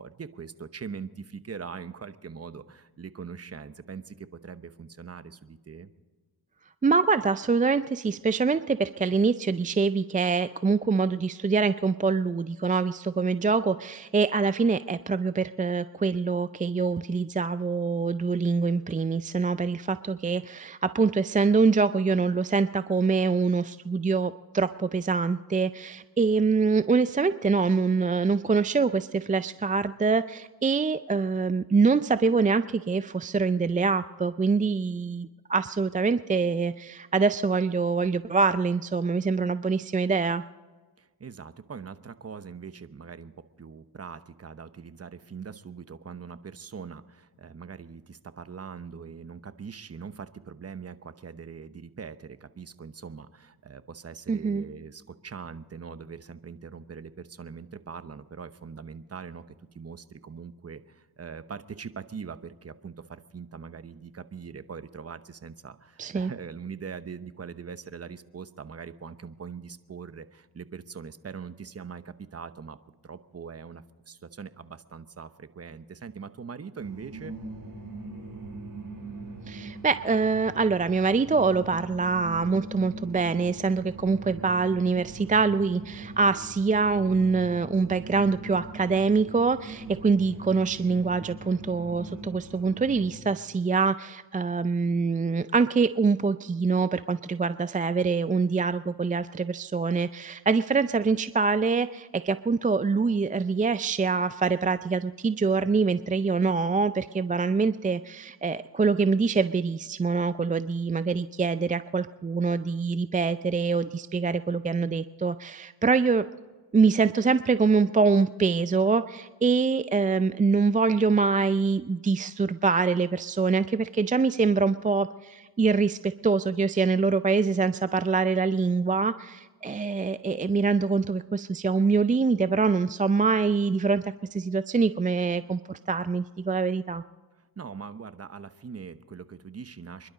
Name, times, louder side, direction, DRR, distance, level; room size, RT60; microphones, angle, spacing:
voice 1, 0.0-5.9 41.0-72.8 73.0-77.3 137.4-140.1, right 6 dB, 35° right, 12 dB, 0.9 m, -42 dB
voice 2, 6.8-40.4 54.3-54.7 66.0-66.3 79.5-116.3 116.7-137.0, right 4 dB, 20° right, 13 dB, 0.4 m, -25 dB
sound 1, 76.8-93.1, right 2 dB, 50° right, 6.2 m, -41 dB
27.0 x 11.5 x 4.1 m, 1.3 s
cardioid pair, 70°, 42 cm